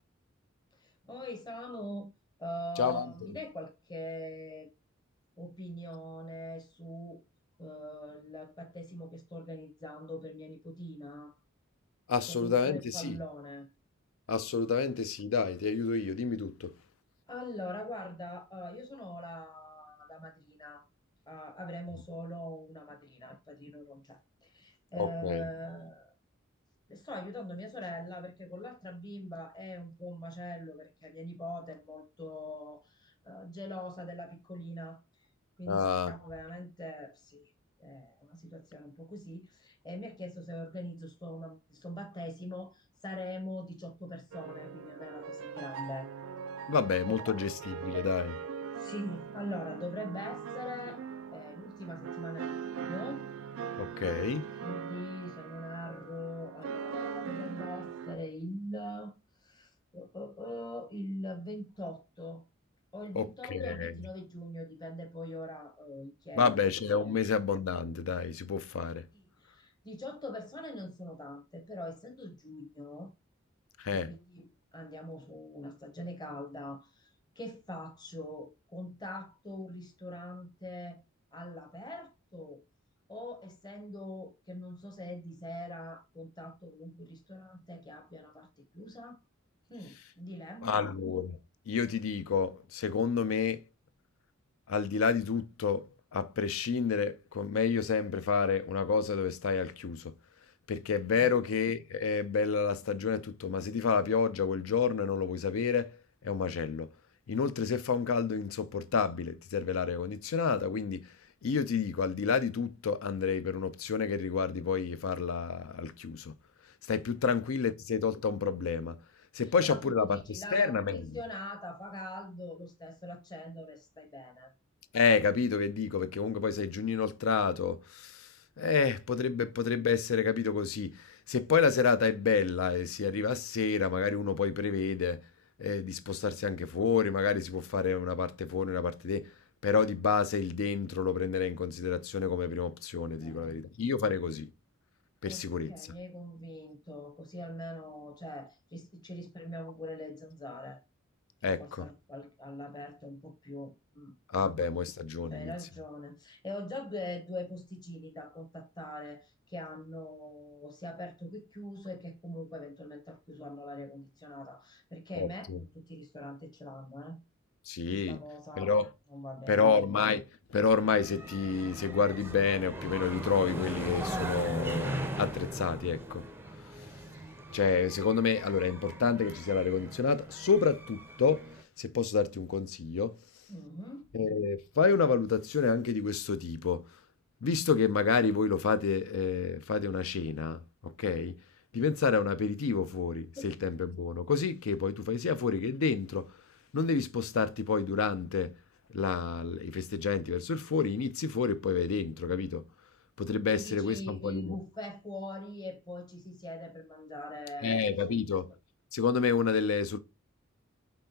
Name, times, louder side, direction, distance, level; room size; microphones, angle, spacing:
voice 1, 0.8-2.1 2.4-4.7 5.4-7.2 7.6-11.3 12.3-13.7 17.3-20.8 21.3-26.1 26.9-35.0 35.6-37.4 37.8-46.1 47.1-47.5 48.8-51.1 51.3-52.5 52.9-53.2 54.5-59.1 59.4-62.4 62.9-66.5 67.0-67.2 69.1-73.1 73.9-77.1 77.4-81.0 81.3-82.6 83.1-88.5 88.7-89.2 89.7-90.9 101.2-101.3 117.2-117.3 119.4-124.5 143.2-143.6 145.2-150.8 151.6-154.5 155.3-167.2 167.9-168.7 169.1-169.7 183.5-184.1 193.4-193.5 203.5-208.4, left 1 dB, 20° left, 0.8 m, -43 dB
voice 2, 12.1-13.2 14.3-16.7 25.0-25.4 35.7-36.1 46.7-48.4 53.8-54.4 63.2-64.0 66.4-69.0 73.8-74.1 90.6-91.4 91.7-93.6 94.7-95.9 96.1-100.1 100.7-106.0 106.2-106.9 107.3-111.1 111.4-116.3 116.9-119.0 119.3-120.2 120.5-121.0 124.9-128.3 128.6-135.2 135.6-139.3 139.6-144.5 145.2-145.7 151.4-151.9 154.3-155.5 165.2-165.6 167.7-168.2 168.6-168.9 169.5-170.2 170.5-176.2 177.5-181.5 181.8-183.1 184.1-186.8 187.4-191.4 191.7-196.3 196.7-198.5 198.9-202.6 203.2-204.6 207.6-208.5 208.9-210.0, left 6 dB, 90° left, 0.5 m, -29 dB
sound 1, 44.3-58.1, right 7 dB, 75° right, 0.3 m, -41 dB
sound 2, 170.6-181.6, right 1 dB, 10° right, 0.4 m, -39 dB
5.4 x 3.4 x 2.8 m
head